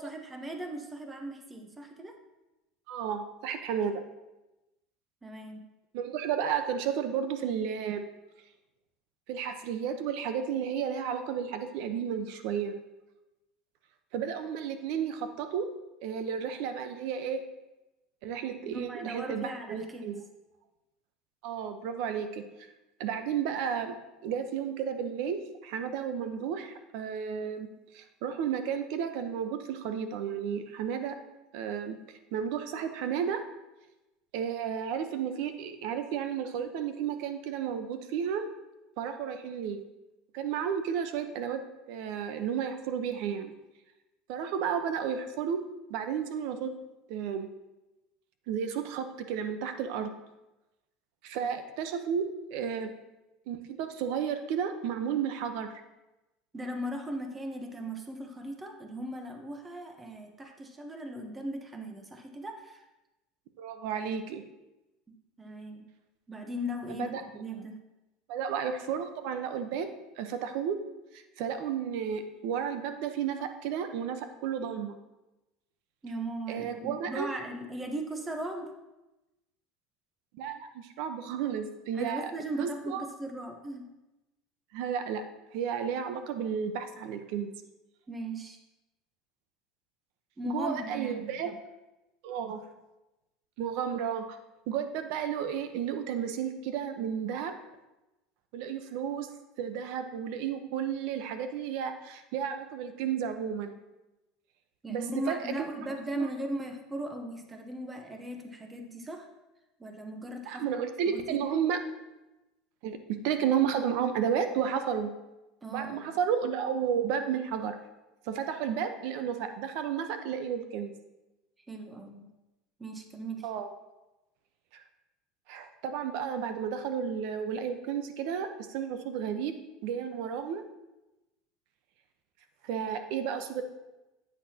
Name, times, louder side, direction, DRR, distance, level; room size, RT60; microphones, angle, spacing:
voice 1, 0.0-2.1 5.2-5.6 18.7-20.2 51.4-51.5 56.5-62.8 65.1-65.9 66.3-67.8 76.0-78.7 81.9-83.9 88.1-88.6 90.4-91.5 104.8-109.3 109.8-110.8 111.1-111.4 115.6-116.2 121.7-122.3 122.8-123.5, right 1 dB, 15° right, 4 dB, 0.9 m, -38 dB
voice 2, 2.9-4.0 5.9-8.0 9.3-12.7 14.1-15.7 16.0-17.4 18.2-20.2 21.4-22.4 23.0-24.0 24.2-27.7 27.9-31.2 31.5-32.0 32.3-33.4 34.3-38.5 39.0-39.8 40.3-41.6 41.9-43.5 44.3-45.6 45.9-46.7 47.1-47.5 48.5-50.1 51.2-52.9 53.5-55.7 63.6-64.4 66.9-67.2 68.3-69.9 70.2-70.8 71.1-75.0 76.5-77.3 80.3-82.3 82.6-83.0 84.7-85.2 85.5-87.5 90.5-91.5 92.2-92.6 93.6-94.4 94.7-97.5 98.5-99.3 99.6-103.7 104.9-105.4 105.7-105.8 106.1-106.3 110.5-111.8 112.8-115.1 115.7-117.8 118.3-120.9 123.4-123.7 124.7-124.8 125.5-129.6 129.8-130.6 132.6-133.6, right 8 dB, 65° right, 8 dB, 0.8 m, -32 dB
9.8 x 8.3 x 2.9 m, 0.99 s
supercardioid pair, 145°, 0 cm